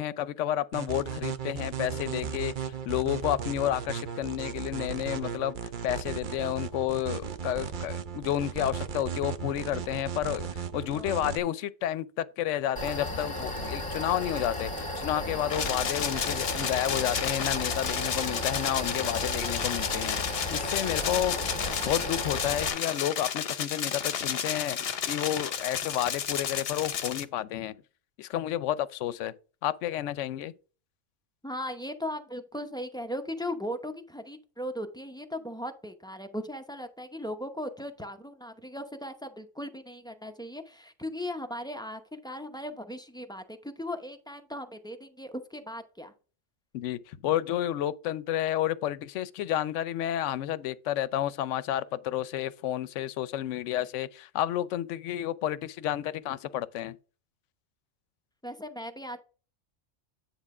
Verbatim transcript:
हैं, कभी कभार अपना वोट खरीदते हैं पैसे देके, लोगों को अपनी ओर आकर्षित करने के लिए नए नए मतलब पैसे देते हैं, उनको जो उनकी आवश्यकता होती है वो पूरी करते हैं, पर वो झूठे वादे उसी टाइम तक के रह जाते हैं जब तक वो चुनाव नहीं हो जाते। चुनाव के बाद वो वादे उनके गायब हो जाते हैं, ना नेता देखने को मिलता है, ना उनके वादे देखने को मिलते हैं। इससे मेरे को बहुत दुख होता है कि यार लोग अपने पसंदीदा नेता तक चुनते हैं कि वो ऐसे वादे पूरे करे, पर वो हो नहीं पाते हैं। इसका मुझे बहुत अफसोस है। आप क्या कहना चाहेंगे? हाँ, ये तो आप बिल्कुल सही कह रहे हो कि जो वोटों की खरीद फरोख्त होती है ये तो बहुत बेकार है। मुझे ऐसा लगता है कि लोगों को, जो जागरूक नागरिक है, उसे तो ऐसा बिल्कुल भी नहीं करना चाहिए, क्योंकि ये हमारे आखिरकार हमारे भविष्य की बात है, क्योंकि वो एक टाइम तो हमें दे देंगे, उसके बाद क्या। जी, और जो लोकतंत्र है और पॉलिटिक्स है, इसकी जानकारी मैं हमेशा देखता रहता हूँ, समाचार पत्रों से, फोन से, सोशल मीडिया से। आप लोकतंत्र की और पॉलिटिक्स की जानकारी कहाँ से पढ़ते हैं? वैसे मैं भी आज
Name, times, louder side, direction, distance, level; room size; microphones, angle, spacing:
voice 1, 0.0-5.6 5.8-21.4 21.8-24.8 25.1-27.7 28.2-29.3 29.6-30.5 46.7-56.9, left 12 dB, 85° left, 0.9 m, -31 dB
sound 1, 0.7-11.4, right 7 dB, 50° right, 0.7 m, -36 dB
voice 2, 10.9-11.4 31.4-46.1 58.4-59.2, left 1 dB, 5° left, 0.6 m, -38 dB
sound 2, 12.8-22.7, left 1 dB, 25° left, 1.7 m, -34 dB
sound 3, 15.5-27.2, left 7 dB, 60° left, 1.0 m, -32 dB
9.7 x 3.4 x 4.8 m
omnidirectional pair, 1.2 m